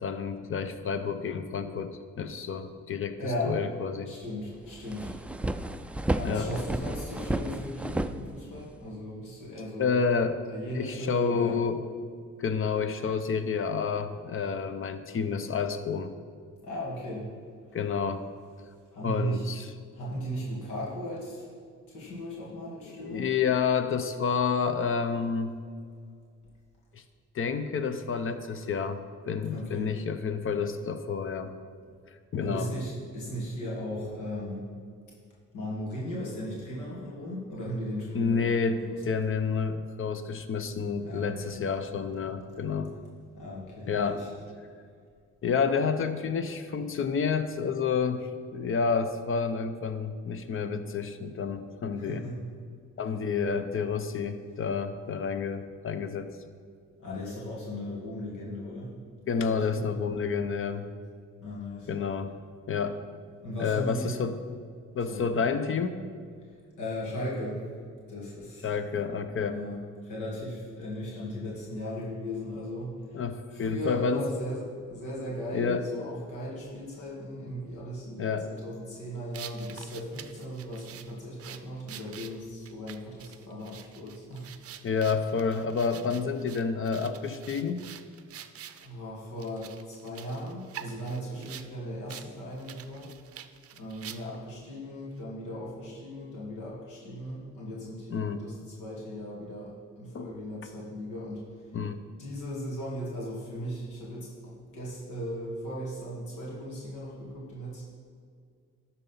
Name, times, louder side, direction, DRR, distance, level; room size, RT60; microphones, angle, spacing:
voice 1, 0.0-4.1 6.2-6.5 9.8-10.4 10.7-11.8 12.4-16.1 17.7-18.2 19.0-19.7 22.9-25.6 26.9-27.0 27.3-31.5 32.1-32.7 38.1-42.9 43.9-44.2 45.4-52.3 53.0-56.3 59.3-60.9 61.9-62.3 62.7-63.0 63.6-64.5 64.9-66.0 68.6-69.6 73.1-74.2 75.5-75.9 78.2-78.5 84.8-87.8 98.1-98.4 100.1-100.3 101.7-102.0, left 5 dB, 45° left, 10 dB, 0.7 m, -29 dB
voice 2, 3.2-3.6 4.0-5.2 6.1-10.0 10.5-11.6 16.6-17.3 18.9-19.5 19.9-21.5 21.9-23.3 29.5-30.0 32.4-34.6 35.5-38.5 38.9-39.0 41.0-41.6 43.3-44.3 52.0-52.4 57.0-58.9 59.4-59.8 61.4-61.9 63.4-64.2 65.1-65.3 66.8-67.6 68.1-68.7 69.5-69.8 70.0-73.2 73.5-84.5 86.1-86.2 88.8-93.1 93.7-101.5 102.2-107.8, equal, 85° left, -5 dB, 2.3 m, -37 dB
sound 1, 4.2-4.3 4.6-8.9, right 1 dB, 5° right, 0.3 m, -32 dB
sound 2, 79.3-88.9 89.4-91.7 92.1-92.3 92.6-94.5, right 10 dB, 50° right, 0.6 m, -46 dB
12.5 x 4.2 x 5.6 m, 2.2 s
cardioid pair, 90°, 30 cm